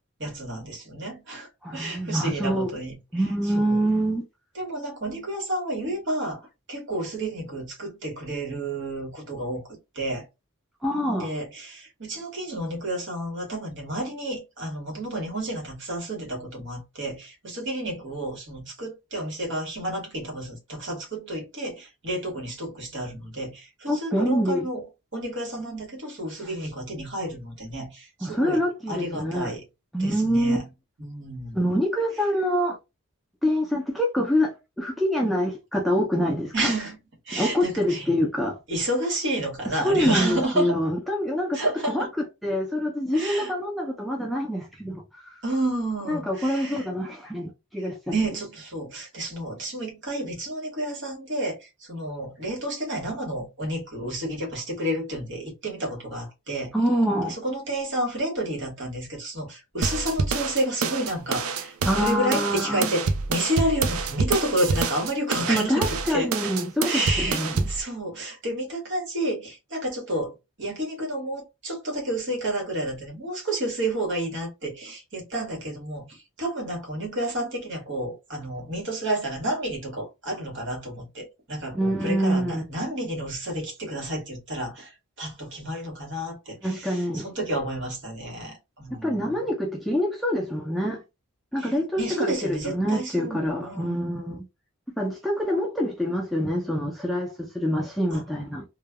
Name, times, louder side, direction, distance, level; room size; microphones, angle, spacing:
voice 1, 0.2-3.8 4.5-10.3 11.2-24.8 25.1-29.6 30.0-30.7 31.0-31.6 36.5-37.0 37.2-38.0 38.7-40.7 41.5-42.1 43.1-43.5 45.4-46.9 48.1-56.8 57.4-66.3 66.8-89.5 91.6-94.2 98.1-98.2, right 1 dB, 55° right, 1.5 m, -30 dB
voice 2, 1.6-2.7 3.1-4.2 10.8-11.3 23.9-24.7 28.2-29.5 29.9-30.6 31.5-32.8 33.4-36.7 37.3-38.6 39.8-41.6 41.9-42.0 42.4-45.4 46.1-48.0 56.7-57.4 61.9-62.9 65.5-67.6 81.7-82.6 86.6-87.3 88.9-91.0 91.5-94.4 95.0-98.6, equal, ahead, 0.4 m, -25 dB
sound 1, 59.8-67.8, right 4 dB, 75° right, 0.5 m, -27 dB
3.1 x 2.3 x 2.2 m
head